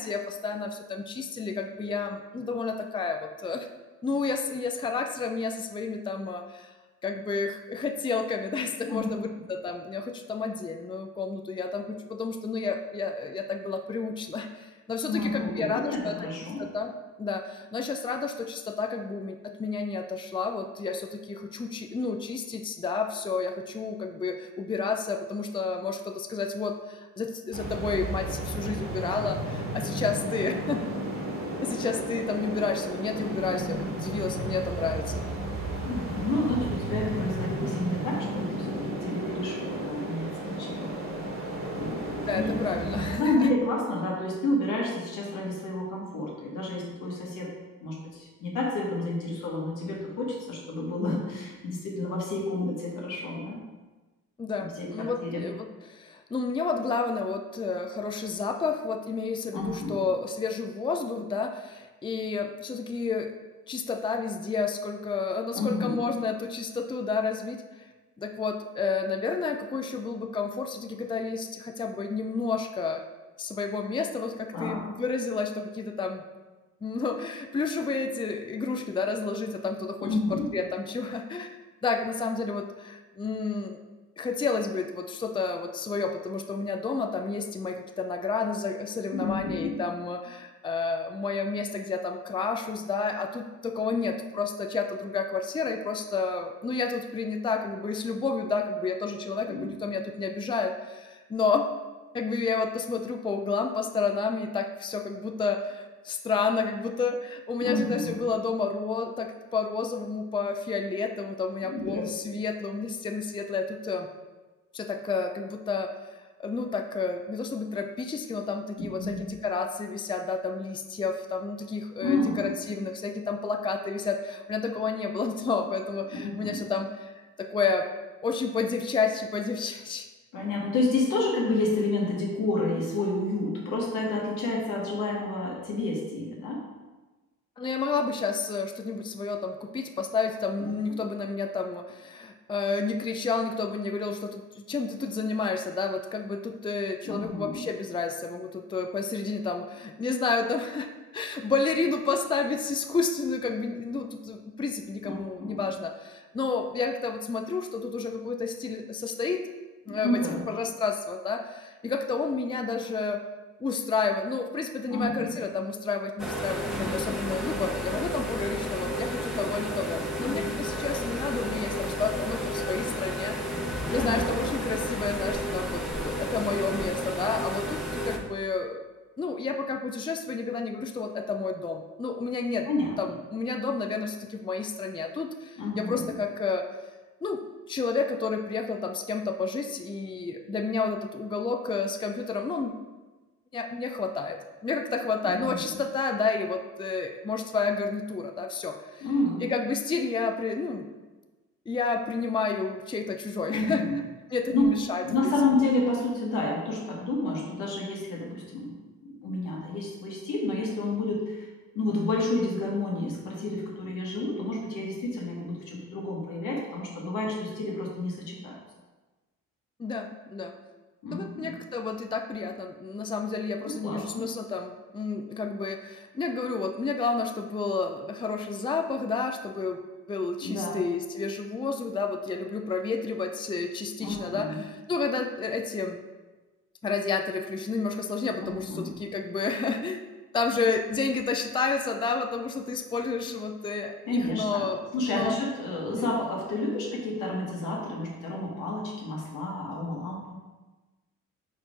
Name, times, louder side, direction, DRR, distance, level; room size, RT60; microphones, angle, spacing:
voice 1, 0.0-3.7 4.0-6.7 7.0-16.3 16.6-16.9 17.2-30.8 31.6-35.3 42.3-43.5 54.4-63.3 63.7-67.9 68.2-73.0 73.4-76.2 76.8-81.5 81.8-83.8 84.2-101.7 102.1-114.1 114.7-115.9 116.4-127.9 128.2-130.1 137.6-159.4 159.9-160.2 160.5-163.2 163.6-178.8 179.2-182.7 183.0-186.7 187.2-187.4 187.7-192.7 193.5-199.1 199.4-200.8 201.7-203.8 204.3-205.0 219.8-220.5 221.1-229.8 230.1-236.0 236.8-240.0 240.3-245.4 245.9-246.1, left 4 dB, 15° left, 6 dB, 0.4 m, -30 dB
voice 2, 15.1-16.6 35.8-40.9 41.7-42.0 42.3-42.5 43.0-47.5 47.8-53.6 54.8-55.4 59.5-59.9 65.5-66.0 74.5-74.8 80.0-80.5 89.1-89.8 99.5-99.7 107.6-108.2 111.7-112.0 119.0-119.2 122.0-122.5 126.1-126.6 130.3-136.6 140.9-141.0 147.0-147.6 155.0-155.6 160.0-160.5 164.9-165.3 170.2-170.6 174.0-174.2 182.7-183.0 185.6-186.1 195.2-195.6 199.0-199.5 203.5-204.0 204.5-204.7 205.0-208.7 209.0-211.5 211.7-218.5 221.0-221.5 223.6-224.3 230.4-230.8 234.0-234.6 238.4-238.9 244.1-244.7 244.9-250.3, left 2 dB, 90° left, -2 dB, 1.6 m, -30 dB
sound 1, 27.5-43.1, right 1 dB, 45° right, 1.7 m, -33 dB
sound 2, 166.2-178.2, equal, ahead, 1.0 m, -32 dB
4.6 x 4.3 x 4.9 m, 1.2 s
cardioid pair, 90°, 30 cm